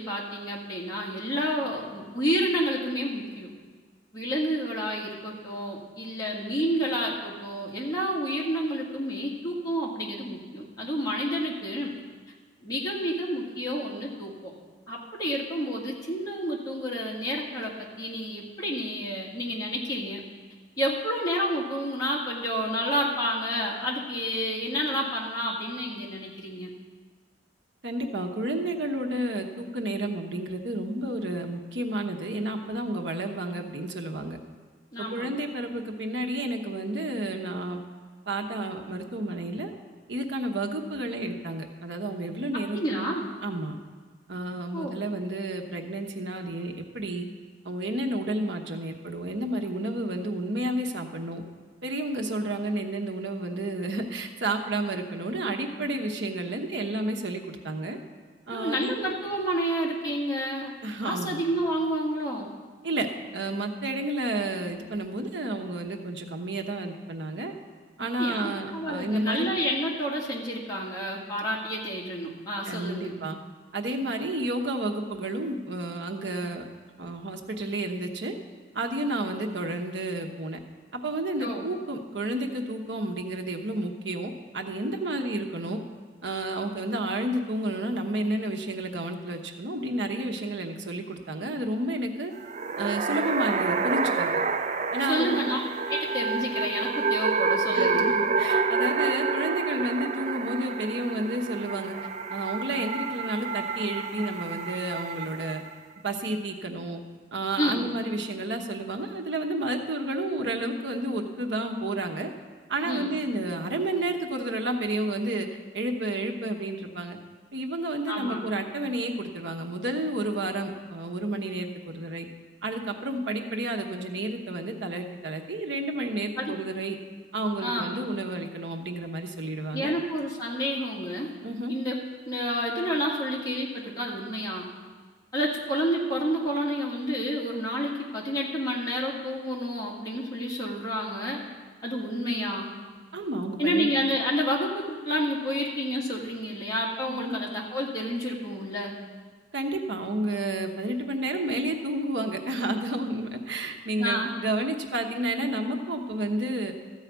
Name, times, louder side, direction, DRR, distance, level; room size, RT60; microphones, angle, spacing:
voice 1, 0.0-3.5 4.1-12.0 12.6-14.5 14.9-20.2 20.8-26.7 34.9-35.3 42.5-43.3 44.7-45.0 58.5-60.7 61.0-62.5 68.0-73.2 81.4-81.7 95.1-95.6 95.9-98.1 107.6-107.9 112.8-113.1 118.1-118.4 126.4-126.6 127.6-127.9 129.7-131.3 131.7-132.0 132.3-134.7 135.3-141.4 141.8-142.7 143.6-148.9 154.0-154.3, equal, 20° left, -3 dB, 1.9 m, -29 dB
voice 2, 27.8-34.4 35.0-37.8 38.3-39.7 40.1-43.1 43.4-43.7 44.3-47.3 47.6-51.4 51.8-58.0 58.5-58.9 60.8-61.4 62.8-63.1 63.3-67.5 68.0-69.5 72.6-73.4 73.7-76.6 77.0-78.4 78.7-80.6 80.9-85.8 86.2-92.3 92.8-94.3 94.9-95.4 97.7-101.9 102.3-105.6 106.0-107.0 107.3-112.3 112.7-115.5 115.7-117.2 117.5-122.3 122.6-127.0 127.3-129.9 131.4-131.7 143.1-143.9 147.1-147.3 149.5-156.7, right 1 dB, 90° right, 3 dB, 1.0 m, -31 dB
sound 1, 92.4-105.7, right 4 dB, 40° right, 0.5 m, -28 dB
14.0 x 4.9 x 8.1 m, 1.5 s
head